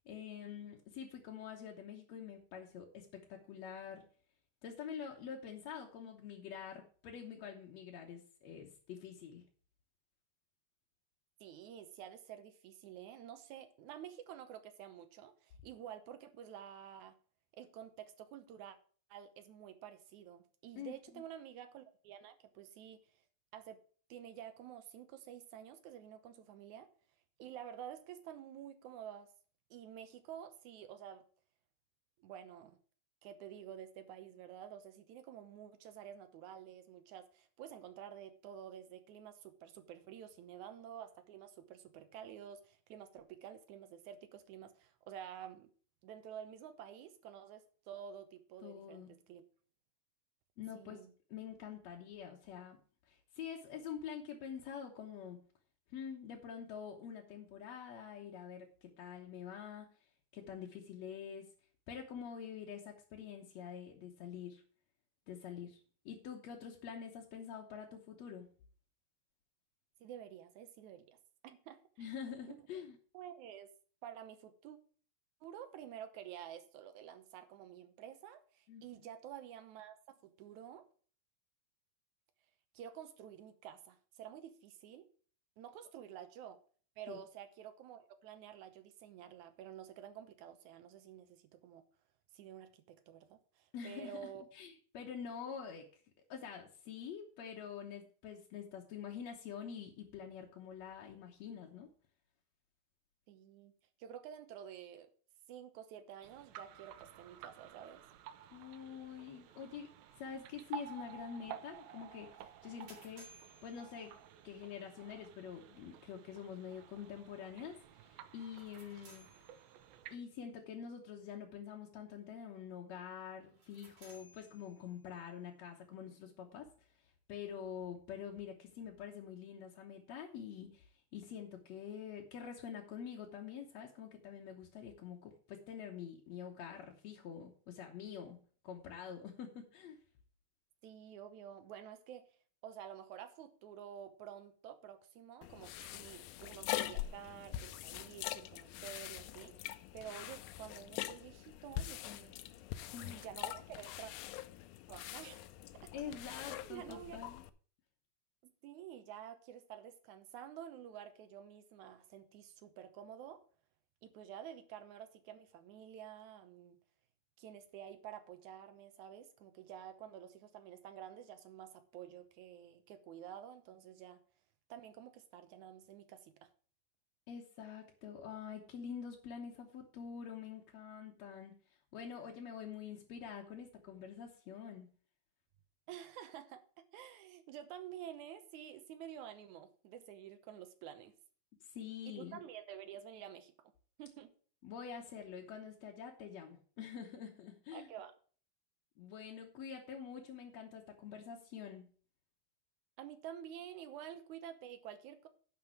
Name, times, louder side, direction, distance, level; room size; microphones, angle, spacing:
voice 1, 0.1-4.0 4.6-9.4 20.8-21.2 48.6-49.2 50.6-51.0 51.3-52.8 53.1-55.4 55.9-59.9 60.3-61.5 61.9-64.6 65.3-65.8 66.1-68.5 72.0-73.0 78.7-78.9 87.1-87.2 93.7-95.8 96.3-101.9 108.5-109.9 110.2-113.4 113.6-114.1 114.4-119.3 120.1-126.7 127.3-138.4 138.6-140.0 152.9-153.2 155.9-157.4 177.3-181.6 181.9-184.9 191.6-192.4 194.6-197.9 199.0-201.9, left 8 dB, 65° left, 1.8 m, -46 dB
voice 2, 11.4-17.2 17.5-18.8 19.1-23.0 23.5-23.8 24.1-26.9 27.4-29.3 29.7-31.2 32.2-32.8 33.2-45.7 46.0-49.4 50.8-51.1 70.0-71.2 71.4-72.0 72.5-72.6 73.1-73.7 74.0-74.8 75.4-80.9 82.7-85.1 85.6-86.6 87.0-91.8 92.3-94.5 103.3-103.7 104.0-105.1 105.5-108.0 140.8-142.2 142.6-152.4 153.1-154.1 154.9-155.4 155.8-155.9 156.2-156.4 156.6-157.2 158.4-163.4 164.0-166.8 167.4-174.2 174.7-176.5 185.9-191.1 192.1-193.5 194.0-194.3 197.7-198.1 203.0-205.3, right 10 dB, 70° right, 2.0 m, -50 dB
sound 1, 106.2-120.2, right 9 dB, 90° right, 2.6 m, -53 dB
sound 2, 112.4-114.6 118.4-120.1 123.4-125.2, right 1 dB, 55° right, 4.8 m, -62 dB
sound 3, 145.4-157.5, left 14 dB, 90° left, 2.4 m, -44 dB
10.5 x 5.3 x 5.9 m
omnidirectional pair, 4.1 m